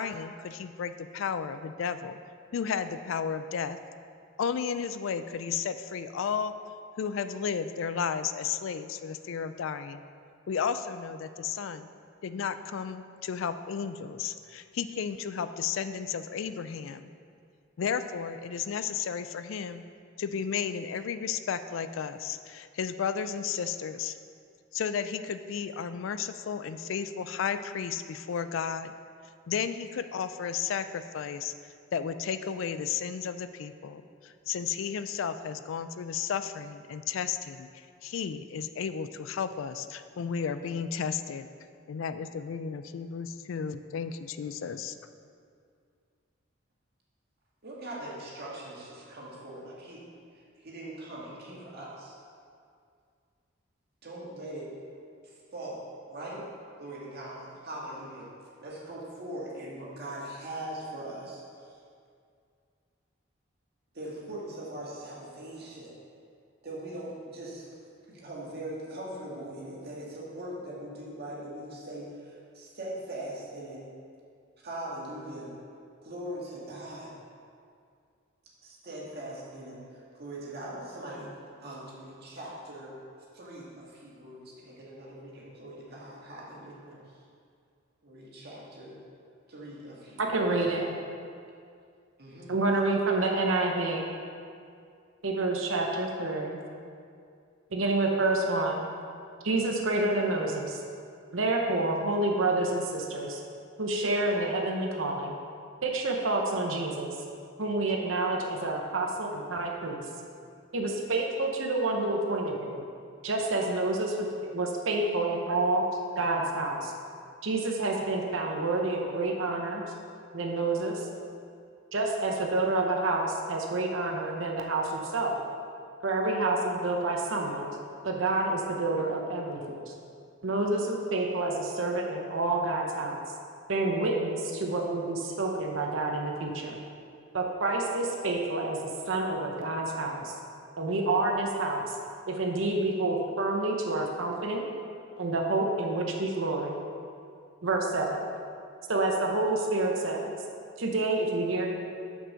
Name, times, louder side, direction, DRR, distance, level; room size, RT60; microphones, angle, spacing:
voice 1, 0.0-2.2 2.5-3.8 4.4-6.5 7.0-10.0 10.5-11.9 12.2-17.1 17.8-19.8 20.2-24.1 24.7-28.9 29.5-31.5 31.9-41.5 41.9-44.9, left 7 dB, 75° left, 11 dB, 0.4 m, -33 dB
voice 2, 47.6-50.0 50.3-52.1 54.0-54.7 55.2-56.4 56.8-58.3 58.6-61.4 63.9-65.9 66.6-67.6 68.1-73.8 74.6-75.5 76.0-77.1 78.6-81.3 81.6-82.9 83.3-87.0 88.0-89.0 89.5-90.4 90.7-91.0 92.2-92.5, right 1 dB, 55° right, -5 dB, 1.9 m, -41 dB
voice 3, 90.2-90.9 92.5-94.1 95.2-96.6 97.7-98.8 99.4-100.8 101.3-103.4 103.8-105.4 105.8-107.1 107.6-110.0 110.7-112.8 113.2-114.3 114.5-115.8 116.2-116.9 117.4-119.8 120.3-121.0 121.9-125.4 126.0-127.8 128.0-129.9 130.4-133.2 133.7-136.8 137.3-140.3 140.8-141.9 142.3-144.6 145.2-146.8 147.6-148.3 148.9-150.3 150.8-151.7, right 2 dB, 80° right, 1 dB, 0.9 m, -28 dB
6.1 x 5.3 x 6.4 m, 2.3 s
head